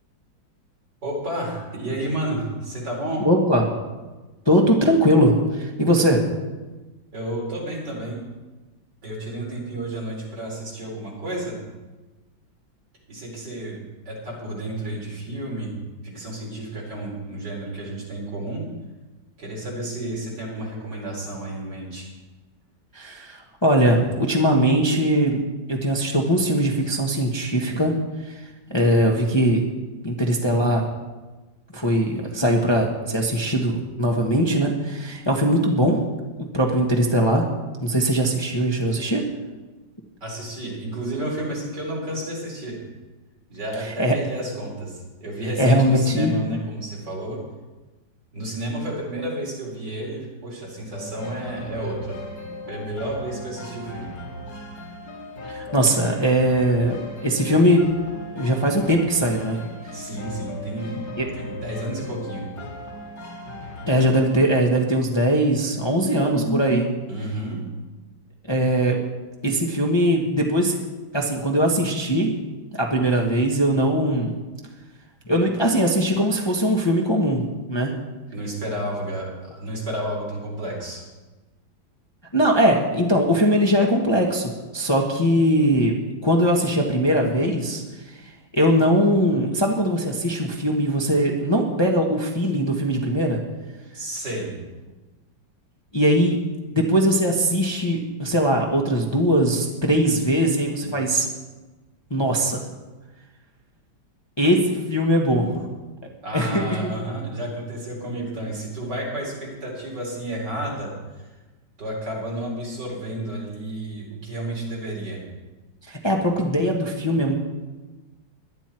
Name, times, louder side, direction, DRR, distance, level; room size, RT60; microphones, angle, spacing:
voice 1, 1.0-3.2 7.1-8.2 9.0-11.6 13.1-13.8 14.0-15.7 16.0-18.6 19.4-22.1 40.2-42.8 43.5-47.4 48.3-52.2 52.7-54.1 59.9-61.0 61.3-62.5 67.1-67.6 78.3-81.0 93.9-94.5 100.8-100.9 106.2-111.4 111.8-115.2, right 1 dB, 60° right, -3 dB, 4.8 m, -31 dB
voice 2, 3.2-3.6 4.4-6.2 22.9-25.4 25.7-27.9 28.2-28.4 28.7-29.7 30.0-30.9 31.7-36.0 36.4-37.5 37.8-39.2 44.0-44.2 45.6-46.3 55.4-57.9 58.3-59.6 61.2-61.3 63.9-66.9 68.5-69.0 69.4-70.8 71.1-72.3 72.7-74.3 75.3-77.9 82.3-85.9 86.2-87.8 88.5-93.4 95.9-96.4 96.7-101.2 102.1-102.6 104.4-105.7 106.3-106.8 115.9-117.3, equal, 15° left, 0 dB, 1.3 m, -20 dB
sound 1, 50.9-64.2, left 1 dB, 75° left, 3.5 m, -37 dB
18.0 x 11.5 x 4.5 m, 1.2 s
omnidirectional pair, 2.0 m